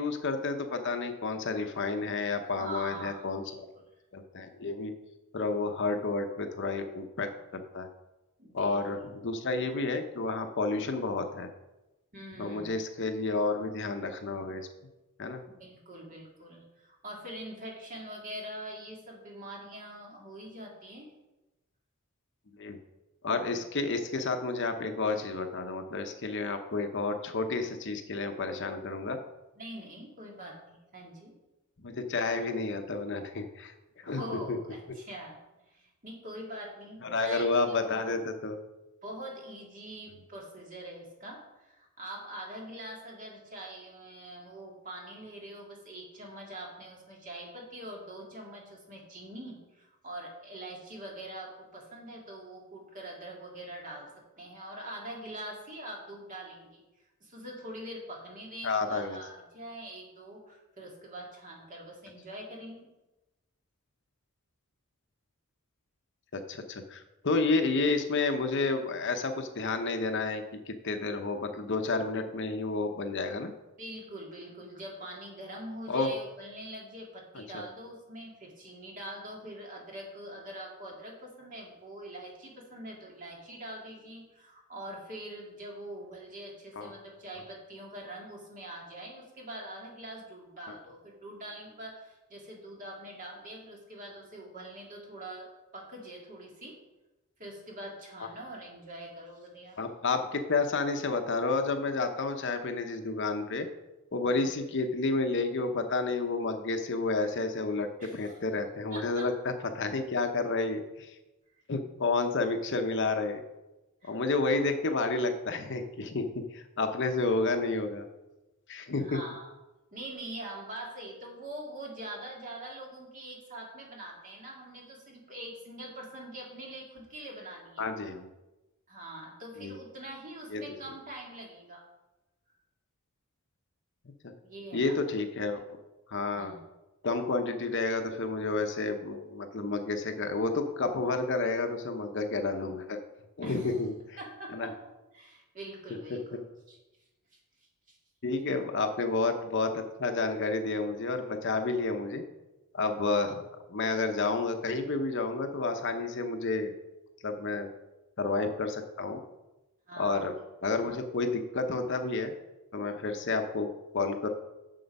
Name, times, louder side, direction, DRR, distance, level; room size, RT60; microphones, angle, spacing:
voice 1, 0.0-3.7 4.1-4.9 5.3-7.9 8.5-11.5 12.4-14.7 15.2-15.4 22.6-22.8 23.2-29.2 31.8-33.7 34.0-34.6 37.0-38.6 58.6-59.2 66.3-73.5 75.9-76.1 77.3-77.6 86.8-86.9 99.8-103.7 104.1-107.9 108.1-109.3 109.7-111.2 111.7-113.4 114.0-118.1 118.7-119.2 127.8-128.3 129.6-129.8 130.5-130.6 134.2-134.3 134.7-135.6 136.1-136.5 137.0-143.0 143.4-144.2 144.5-144.7 146.1-146.2 148.2-152.2 152.7-153.4 153.7-156.7 157.2-157.7 158.2-159.2 160.0-160.3 160.6-162.3 162.7-164.3, left 3 dB, 55° left, 6 dB, 0.8 m, -30 dB
voice 2, 2.5-3.8 8.4-8.8 12.1-12.7 15.5-21.1 23.4-23.6 29.6-31.3 34.0-35.4 35.6-38.1 39.0-56.8 57.2-62.9 73.8-96.8 97.4-99.8 104.2-104.5 108.0-108.5 108.9-109.3 114.0-114.2 114.5-114.7 119.0-119.5 119.9-127.8 128.9-131.9 134.4-135.0 136.3-136.6 143.4-143.9 144.2-144.8 145.1-146.8 147.3-147.4 147.9-148.0 159.9-160.3 163.1-163.2, right 1 dB, 35° right, -1 dB, 2.3 m, -44 dB
7.7 x 6.9 x 5.3 m, 1.0 s
head